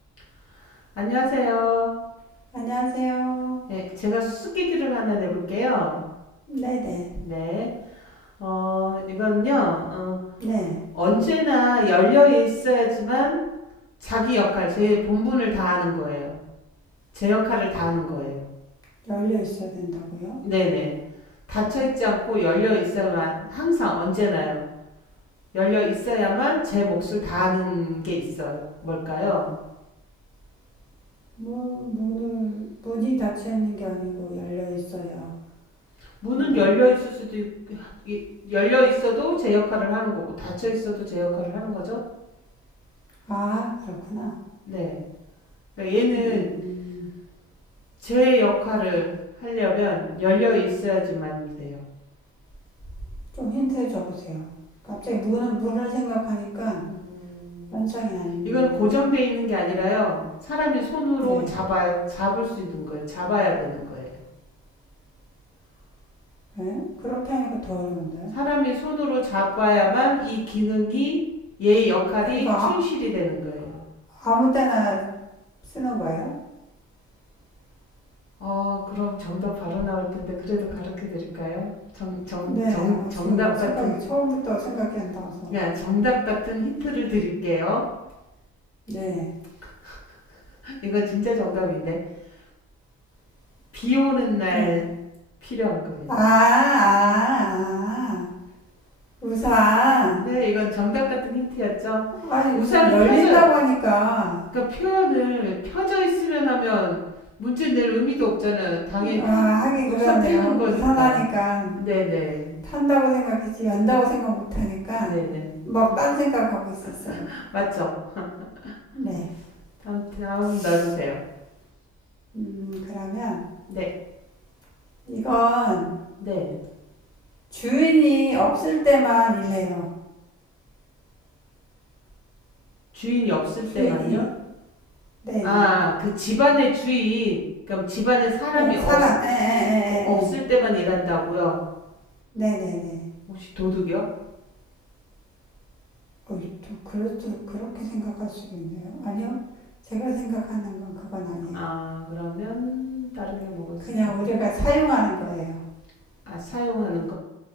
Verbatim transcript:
안녕하세요. 안녕하세요. 네, 제가 수수께끼를 하나 내볼게요. 네네. 네. 어, 이건요, 어, 네. 언제나 열려 있어야지만 자기 역할, 제 본분을 다하는 거예요. 제 역할을 다하는 거예요. 열려 있어야 된다고요? 네네. 닫혀있지 않고 열려 있어야만, 항상 언제나요. 열려 있어야만 제 몫을 다하는 게 있어요. 뭘까요? 뭐, 문을, 문이 닫혀있는 게 아니고 열려 있어요. 문은 열려 있을 수도 있고, 열려 있어도 제 역할을 하는 거고, 닫혀 있어도 제 역할을 하는 거죠? 아, 그렇구나. 네. 그러니까 얘는 음. 제 역할을 하려면 열려 있어야지만 돼요. 좀 힌트 줘보세요. 갑자기 문을, 문을 생각하니까 연상이 아닙니다. 이건 고정되어 있는 게 아니라요. 사람이 손으로 네. 잡아, 잡을 수 있는 거예요. 잡아야 되는 거예요. 네? 그렇게 하니까 더 어려운데. 사람이 손으로 잡아야만 이 기능이, 얘의 역할이 아, 충실이 되는 거예요. 아무 때나 쓰는 거예요? 어, 그럼 정답 바로 나올 텐데 그래도 가르쳐 드릴까요? 정, 정, 네, 정, 정답 같은. 처음부터 생각이 안 나와서. 네, 정답 같은 힌트를 드릴게요. 네. 이거 진짜 정답인데. 비 오는 날 네. 필요한 겁니다. 아, 아, 아. 우산. 네, 이건 정답 같은 힌트였죠. 아니, 우산을 열린다고 하니까. 그러니까 표현을 펴져 있으면 하면 문제 낼 의미도 없잖아요. 당연히. 아, 하긴 그러네요. 우산하니까. 네네. 탄다고 생각했지, 연다고 생각 못하니까. 네네. 막 딴 생각하고 있었어요. 맞죠? 네. 다음, 다음 넣어주세요. 음, 그러면. 네. 이건. 네. 주인이 없을 때만 이래요. 주인이 없을 주인이. 때만요? 네. 아, 그 집안의 주인, 그럼 집안에 사람이 네, 사람. 없, 에, 에, 에, 없을 때만 일한다고요? 네네네. 혹시 도둑이요? 어, 또 그렇죠. 그렇게 생각할 수도 있네요. 아니요. 제가 생각하는 건 그건 아니에요. 아, 그러면 다른 게 뭐가 있어요? 그냥 우리가 사용하는 거예요. 아, 사용하는 거?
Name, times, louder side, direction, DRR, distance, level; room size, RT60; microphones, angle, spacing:
voice 1, 1.0-1.9 3.7-6.0 7.2-7.7 8.4-10.2 10.9-13.4 14.0-16.4 17.1-18.5 20.4-21.0 21.5-24.6 25.5-29.6 36.2-38.2 38.4-42.0 44.7-45.1 45.8-46.5 48.0-49.1 49.4-51.8 56.9-57.8 58.4-64.1 68.3-71.2 71.6-73.8 78.4-83.9 85.5-87.8 89.8-90.0 90.6-92.0 93.7-94.9 95.4-96.1 100.2-102.0 102.5-103.4 104.5-107.0 107.4-111.2 111.8-112.6 115.0-115.6 117.1-118.2 118.6-118.7 119.8-121.2 123.7-123.9 126.2-126.6 132.9-134.3 135.4-137.4 137.7-138.9 140.0-141.6 143.3-144.0 151.5-153.8 154.0-154.1 156.3-157.1, left 2 dB, 50° left, -7 dB, 0.8 m, -23 dB
voice 2, 2.5-3.6 6.5-7.1 10.4-10.8 19.0-20.4 31.4-35.3 36.4-36.9 43.3-44.3 46.1-47.1 53.4-54.5 54.8-56.9 57.7-59.0 61.2-61.5 66.5-68.3 72.3-72.7 73.7-73.8 74.1-75.1 75.7-76.3 82.4-85.5 88.9-89.3 94.5-94.8 96.1-98.3 99.2-100.3 102.2-104.4 109.0-111.8 112.6-115.4 115.6-117.3 118.9-119.3 120.4-120.8 122.3-123.4 125.1-126.0 127.5-129.9 133.7-134.2 135.2-135.7 138.5-140.3 142.3-143.1 146.3-149.4 149.9-151.7 153.8-155.6, right 1 dB, 10° left, -5 dB, 1.1 m, -24 dB
2.7 x 2.5 x 2.3 m, 0.93 s
cardioid pair, 90°, 30 cm